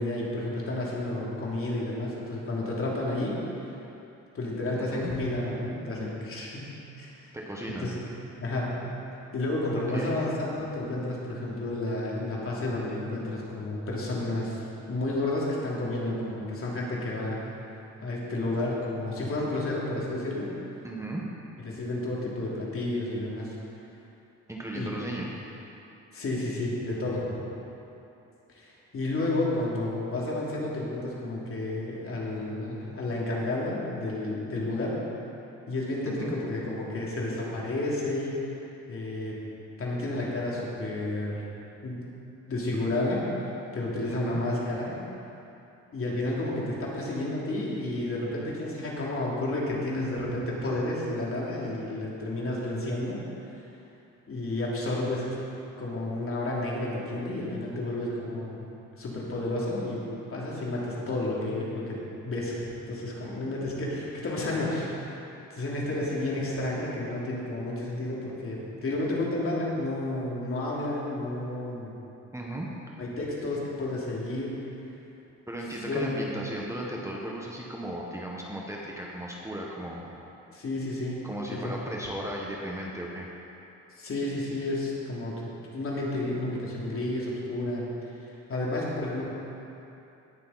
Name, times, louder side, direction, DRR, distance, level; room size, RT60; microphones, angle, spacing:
voice 1, 0.0-3.4 4.3-7.3 7.8-7.9 8.4-8.8 9.3-17.4 18.0-20.5 21.6-23.5 24.7-24.9 26.1-27.3 28.5-35.0 35.7-38.4 38.9-39.4 39.8-41.4 41.8-42.1 42.5-45.0 45.9-53.2 54.3-55.4 55.8-58.7 59.0-62.0 62.2-65.1 65.5-71.9 73.0-74.7 75.8-76.3 80.5-81.3 81.6-81.7 84.0-87.9 88.2-89.3, left 2 dB, 45° left, -5 dB, 3.0 m, -31 dB
voice 2, 4.7-5.1 7.3-7.9 9.9-10.2 20.8-21.2 24.5-25.3 36.1-36.4 44.1-44.4 72.3-72.7 75.5-80.1 81.2-83.3, right 1 dB, 10° right, -3 dB, 1.3 m, -36 dB
18.0 x 6.9 x 4.2 m, 2.8 s
cardioid pair, 90°, 30 cm